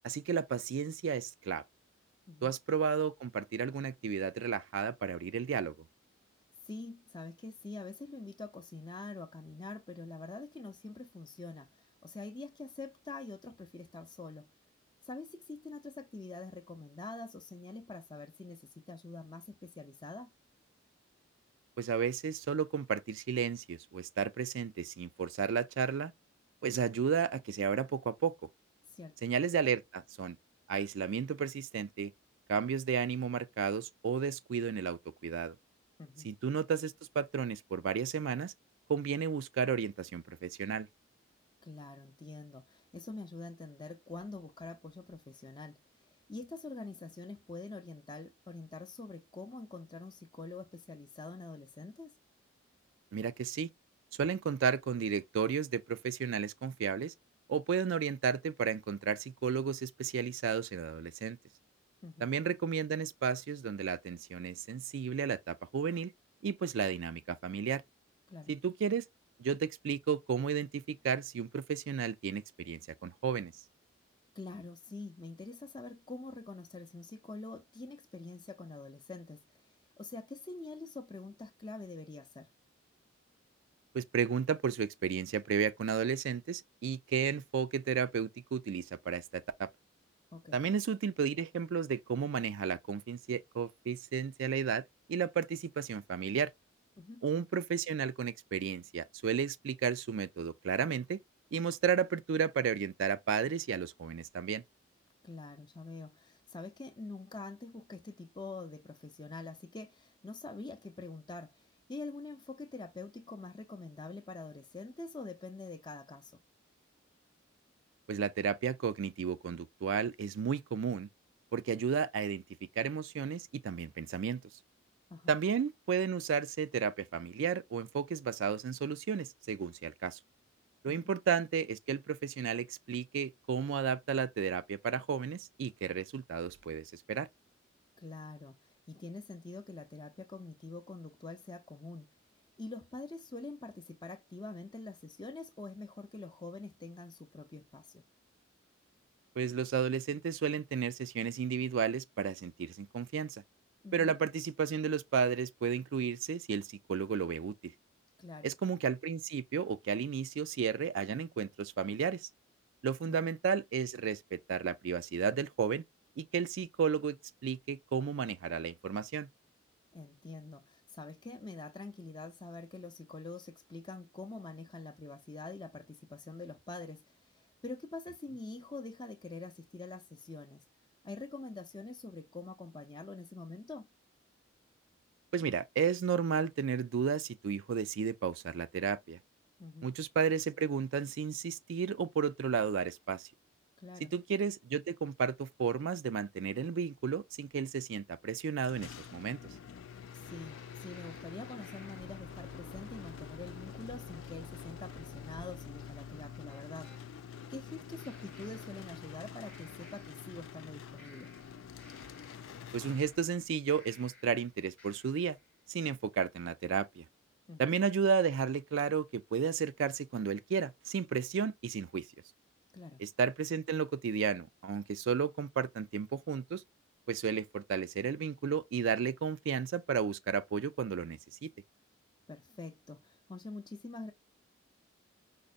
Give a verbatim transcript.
Así que la paciencia es clave. ¿Tú Ujú. has probado compartir alguna actividad relajada para abrir el diálogo? Sí, sabes que sí, a veces lo invito a cocinar o a caminar, pero la verdad es que no siempre funciona. O sea, hay días que acepta y otros prefiere estar solo. ¿Sabes si existen otras actividades recomendadas o señales para saber si necesita ayuda más especializada? Pues a veces solo compartir silencios o estar presente sin forzar la charla, pues ayuda a que se abra poco a poco. Cierto. Señales de alerta son aislamiento persistente, cambios de ánimo marcados o descuido en el autocuidado. Ujú. Si tú notas estos patrones por varias semanas, conviene buscar orientación profesional. Claro, entiendo. Eso me ayuda a entender cuándo buscar apoyo profesional. ¿Y estas organizaciones pueden orientar, orientar sobre cómo encontrar un psicólogo especializado en adolescentes? Mira que sí, suelen contar con directorios de profesionales confiables o pueden orientarte para encontrar psicólogos especializados en adolescentes. Ujú. También recomiendan espacios donde la atención es sensible a la etapa juvenil y pues la dinámica familiar. Si Claro. tú quieres, yo te explico cómo identificar si un profesional tiene experiencia con jóvenes. Claro, sí, me interesa saber cómo reconocer si un psicólogo tiene experiencia con adolescentes. O sea, ¿qué señales o preguntas clave debería hacer? Pues pregunta por su experiencia previa con adolescentes y qué enfoque terapéutico utiliza para esta etapa. Ok, También es útil pedir ejemplos de cómo maneja la confidencia- confidencialidad y la participación familiar. ujú, Un profesional con experiencia suele explicar su método claramente y mostrar apertura para orientar a padres y a los jóvenes también. claro, ya veo. Sabes que nunca antes busqué este tipo de profesional, así que no sabía qué preguntar. ¿Y hay algún enfoque terapéutico más recomendable para adolescentes o depende de cada caso? Pues la terapia cognitivo-conductual es muy común porque ayuda a identificar emociones y también pensamientos. Ajá. También pueden usarse terapia familiar o enfoques basados en soluciones, según sea el caso. Lo Ujú. importante es que el profesional explique cómo adapta la terapia para jóvenes y qué resultados puedes esperar. Claro, y tiene sentido que la terapia cognitivo-conductual sea común. ¿Y los padres suelen participar activamente en las sesiones o es mejor que los jóvenes tengan su propio espacio? Pues los adolescentes suelen tener sesiones individuales para sentirse en confianza, pero Ujú. la participación de los padres puede incluirse si el psicólogo lo ve útil. Es Claro, común que al principio o que al inicio cierre hayan encuentros familiares. Lo fundamental es respetar la privacidad del joven y que el psicólogo explique cómo manejará la información. entiendo. ¿Sabes qué? Me da tranquilidad saber que los psicólogos explican cómo manejan la privacidad y la participación de los padres. Pero ¿qué pasa si mi hijo deja de querer asistir a las sesiones? ¿Hay recomendaciones sobre cómo acompañarlo en ese momento? Pues mira, es normal tener dudas si tu hijo decide pausar la terapia. Ujú. Muchos padres se preguntan si insistir o por otro lado dar espacio. Si Claro. tú quieres, yo te comparto formas de mantener el vínculo sin que él se sienta presionado en estos momentos. Sí, sí, me gustaría conocer maneras de estar presente y mantener el vínculo sin que él se sienta presionado si deja la terapia, la verdad. ¿Qué gestos o actitudes suelen ayudar para que sepa que sigo estando disponible? Pues un gesto sencillo es mostrar interés por su día, sin enfocarte en la terapia. Ujú. También ayuda a dejarle claro que puede acercarse cuando él quiera, sin presión y sin juicios. Claro, Estar presente en lo cotidiano, aunque solo compartan tiempo juntos, pues suele fortalecer el vínculo y darle confianza para buscar apoyo cuando lo necesite. perfecto. Oye, muchísimas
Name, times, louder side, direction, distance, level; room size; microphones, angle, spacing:
voice 1, 0.0-1.6 2.4-5.8 21.8-26.1 26.6-28.3 29.2-30.4 30.7-32.1 32.5-35.6 36.2-38.5 38.9-40.9 53.1-53.7 54.2-57.1 57.5-61.4 62.2-66.1 66.4-67.8 68.5-69.0 69.4-73.5 83.9-89.7 90.5-94.8 95.1-96.5 97.2-101.2 101.5-104.6 118.1-121.1 121.5-124.4 125.3-130.2 130.8-137.3 149.4-153.4 153.9-157.7 158.4-162.3 162.8-165.8 166.2-167.2 167.4-169.3 185.3-189.2 189.8-193.3 194.1-199.4 212.7-215.4 215.7-217.0 217.6-222.1 223.0-226.6 227.1-231.5, right 7 dB, 75° right, 0.3 m, -33 dB
voice 2, 6.7-14.5 15.0-20.3 28.9-29.1 36.0-36.3 41.6-45.8 46.3-52.1 62.0-62.3 68.3-68.5 74.4-79.4 80.0-82.5 90.3-90.6 97.0-97.2 105.2-116.3 125.1-125.3 130.9-131.0 138.0-142.1 142.6-148.1 153.8-154.2 158.2-158.5 163.1-163.2 169.9-177.0 177.3-180.6 181.0-183.9 189.6-189.9 193.8-194.1 200.1-206.9 207.5-211.3 217.5-217.7 222.7-223.0 232.3-234.1, left 3 dB, 20° left, 0.5 m, -46 dB
sound 1, 198.6-213.6, left 8 dB, 85° left, 0.4 m, -47 dB
sound 2, 200.2-206.5, left 3 dB, 65° left, 0.8 m, -56 dB
sound 3, 200.9-207.0 208.0-209.2 209.5-210.7 211.0-214.4 214.8-215.4, left 2 dB, 5° left, 0.8 m, -57 dB
5.1 x 2.1 x 2.3 m
head